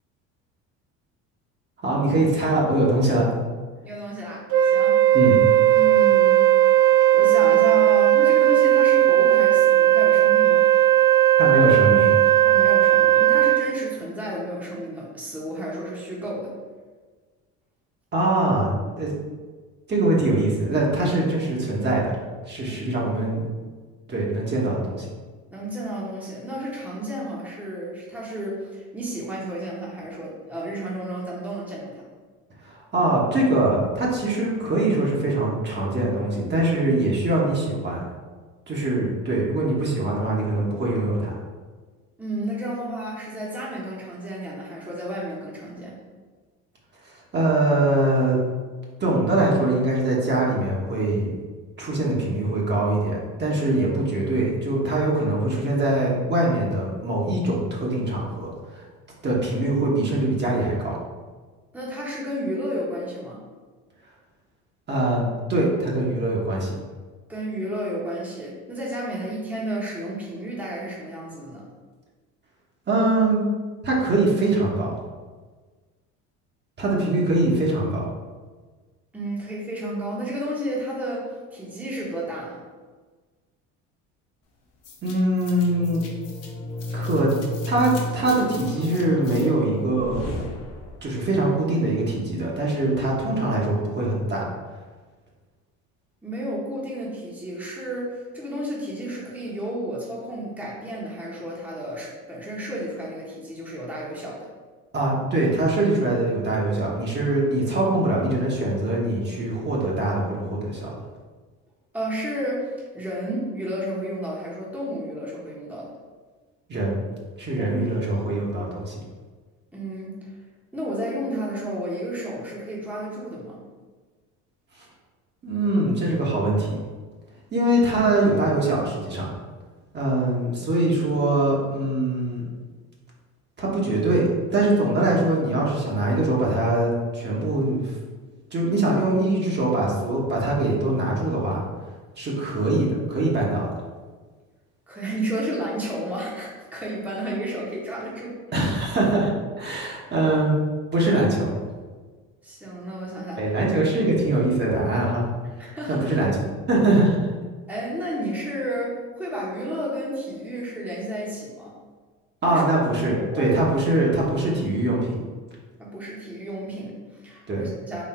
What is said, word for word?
好，你可以猜了，我有东西了。有东西啦，行。嗯，嗯，我想一下哦，那这个东西它是活物还是死物？它有生命吗？它没有生命。它没有生命，那它是真实存在的没有生命的死物，还是说是虚构的？啊，呃，这个问题有意思。那它是真实存在的，是实际上我们对能见到的东西。能见到的东西，那是常见吗？是它是你喜欢你才会见到它，还是说呃日常生活中咱们都能见到它？啊，这个它其实可以说是非常常见的东西，但是也需要你喜欢。就是对，如果你不喜欢的话，你可能不会拥有它。嗯，那这样的话是在家里面更常见一点呢，还是说在外面更常见？呃，总的来说，应该是在家里面会出现的频率会高一点，但是也不绝对，就它有可能会出现在外面的某一种特定场合的频率会比甚至比家里还高。那它是跟娱乐有关系吗？呃，对，它跟娱乐有关系。跟娱乐有关系。那在家里面的一天的使用频率大概是什么样子的呢？嗯，它可以非常高，它的频率可以非常高。嗯，可以非常高。那这个东西它的体积是多大呢？嗯，可它它的体积是没有一个就是非常固定的一个体积的，但是它通常来说不会很大。没有固定的体积，是这个东西的体积是可以由我操控改变的，还是说它的是本身设计出来那个体积就是有大有小的？啊，对，它设计出来的有大有小，你是你操控不了，你只能选择你去获得大的或者获得小的。呃，是人娱乐时候会用到的，还是说动物娱乐时候会用到的？人是人娱乐时候会用到的东西。嗯，那我在用它的时候，我一个手是可以抓得住的吗？嗯，这是个好问题，因为它有大有小，实际上，嗯，所以说，嗯，它不绝对，但是总的来说，你要是想拿一个手把它全部，就是你想用一只手把所有把它给都拿住的话，是可以的，可以办到的。可以，你说的是篮球吗？可以搬到一个手可以抓得住。嗯，不是篮球。行，那我想想，哎，篮球是一个挺有意思的答案哈，但不是篮球。哎，那你是会把娱乐跟体育是联系在一起吗？还啊，是那不是，对，它不是，它不是体育用品。它不是体育用品？我对。想想。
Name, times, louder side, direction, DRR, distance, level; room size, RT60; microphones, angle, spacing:
voice 1, 1.8-3.2 5.1-5.4 11.4-12.1 18.1-19.1 19.9-22.2 22.5-23.5 24.1-25.1 32.6-38.0 38.7-41.4 47.3-48.4 49.0-51.4 51.8-58.8 59.2-61.0 64.9-66.7 72.9-73.4 73.8-74.9 76.8-78.0 85.0-86.0 86.9-87.3 87.7-90.2 91.0-94.4 104.9-110.9 116.7-116.9 117.4-119.0 125.4-126.8 127.5-129.3 129.9-132.5 133.6-134.2 134.5-137.9 138.5-141.6 142.2-143.8 148.5-149.3 149.6-150.5 150.9-151.5 153.4-155.3 155.6-156.3 156.7-157.2 162.4-165.2 167.5-167.6, right 2 dB, 30° right, -4 dB, 1.2 m, -23 dB
voice 2, 3.8-5.0 5.7-6.5 7.1-10.7 12.4-16.5 22.7-23.1 25.5-32.0 42.2-46.0 61.7-63.4 67.3-71.7 79.1-82.6 96.2-104.5 111.9-115.9 117.5-118.2 119.7-120.4 120.7-123.6 144.9-148.7 152.4-153.4 155.6-156.0 157.7-161.8 162.4-162.6 163.0-163.6 165.8-168.0, right 1 dB, 5° right, -5 dB, 1.1 m, -32 dB
Wind instrument woodwind instrument, 4.5-13.7, right 12 dB, 60° right, 0.5 m, -16 dB
sound 1, 84.8-91.2, left 2 dB, 50° left, 1.0 m, -33 dB
4.2 x 2.7 x 4.3 m, 1.4 s
supercardioid pair, 105°, 33 cm